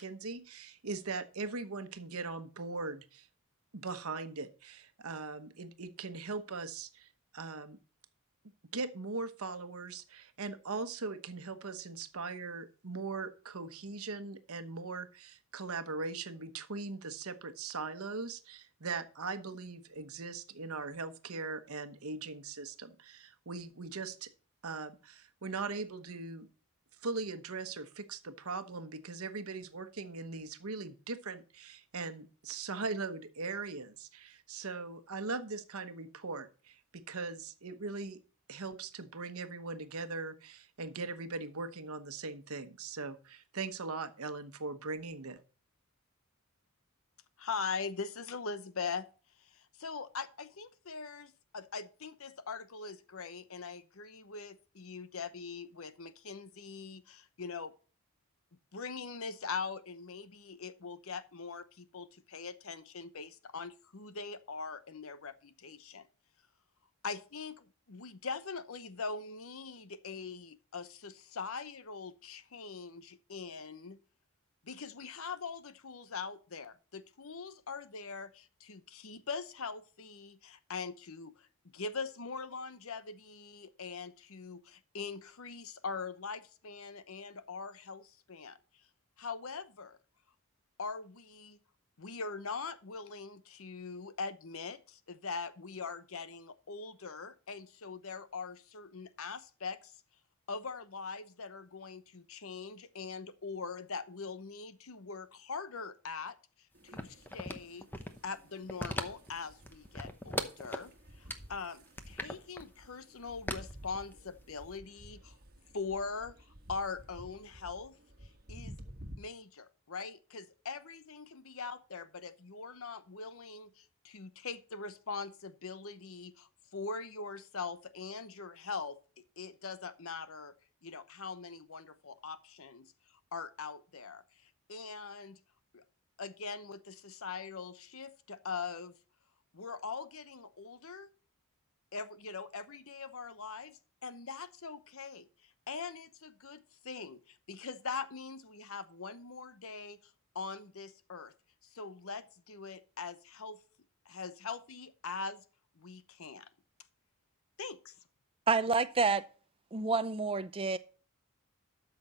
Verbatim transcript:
Kenzie, is that everyone can get on board behind it. Um, it, it can help us um, get more followers, and also it can help us inspire more cohesion and more collaboration between the separate silos that I believe exist in our healthcare and aging system. We, we just, uh, we're not able to fully address or fix the problem because everybody's working in these really different and siloed areas. So I love this kind of report because it really helps to bring everyone together and get everybody working on the same things. So thanks a lot, Ellen, for bringing that. Hi, this is Elizabeth. So I, I think there's, I think this article is great, and I agree with you, Debbie, with McKinsey, you know, bringing this out, and maybe it will get more people to pay attention based on who they are and their reputation. I think we definitely, though, need a, a societal change in, because we have all the tools out there. The tools are there to keep us healthy and to give us more longevity and to increase our lifespan and our health span. However, are we we are not willing to admit that we are getting older, and so there are certain aspects of our lives that are going to change and or that we'll need to work harder at to stay at the normal as we get older. Um, taking personal responsibility for our own health is major, right? Because everything can be out there, but if you're not willing to take the responsibility for yourself and your health, it doesn't matter, you know, how many wonderful options are out there. And again, with the societal shift of we're all getting older, every, you know, every day of our lives, and that's okay. And it's a good thing because that means we have one more day on this earth. So let's do it as health, as healthy as we can. Thanks. I like that one more day.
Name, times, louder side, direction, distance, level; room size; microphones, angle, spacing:
voice 1, 0.0-3.3 3.7-7.1 7.3-7.8 8.7-24.3 24.6-26.5 27.0-38.2 38.5-45.4, right 3 dB, 80° right, 1.1 m, -40 dB
voice 2, 47.4-49.1 49.4-57.7 58.7-66.1 67.0-74.0 74.6-81.5 81.7-88.6 89.2-90.0 90.8-91.6 92.0-99.9 100.5-106.4 106.8-107.9 108.2-110.9 111.2-115.4 115.7-116.3 116.7-118.0 118.5-118.8 119.2-129.0 129.4-130.5 130.8-132.9 133.3-135.4 135.7-135.8 136.2-138.9 139.5-141.1 141.9-145.3 145.7-150.0 150.3-151.3 151.7-153.6 154.1-155.4 155.8-156.5 157.6-157.9, left 4 dB, 70° left, 0.8 m, -42 dB
sound 1, 106.7-119.1, equal, 45° right, 1.6 m, -53 dB
sound 2, 106.9-108.3 108.6-109.3 109.7-110.9 111.3-111.4 111.9-112.6 113.5-114.4 114.8-114.9, left 1 dB, 10° left, 0.8 m, -38 dB
voice 3, 158.5-159.2 159.7-160.8, right 4 dB, 25° right, 0.5 m, -29 dB
13.0 x 6.1 x 4.1 m
head